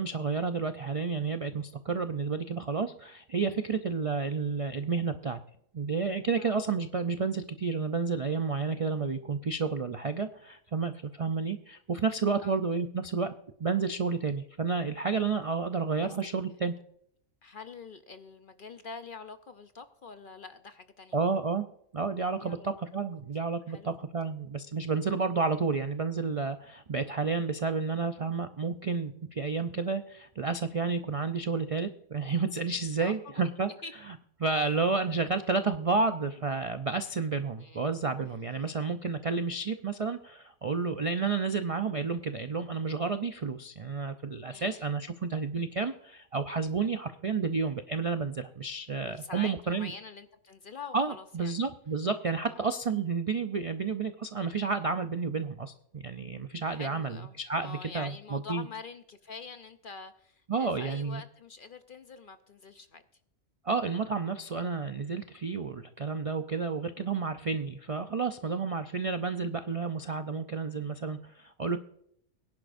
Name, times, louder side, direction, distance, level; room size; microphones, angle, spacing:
voice 1, 0.0-5.4 5.7-13.3 13.6-16.8 21.1-21.7 21.9-33.7 34.4-49.9 50.9-58.7 60.5-61.2 63.6-71.8, right 4 dB, 55° right, 0.3 m, -31 dB
voice 2, 17.4-21.2 22.4-22.7 23.1-23.2 23.7-23.9 33.0-33.5 33.8-33.9 34.6-34.7 37.6-37.9 38.6-38.8 44.5-44.9 49.0-51.7 52.5-52.6 56.6-63.0 68.4-68.6, left 4 dB, 50° left, 0.7 m, -46 dB
22.0 x 10.5 x 2.6 m
omnidirectional pair, 1.4 m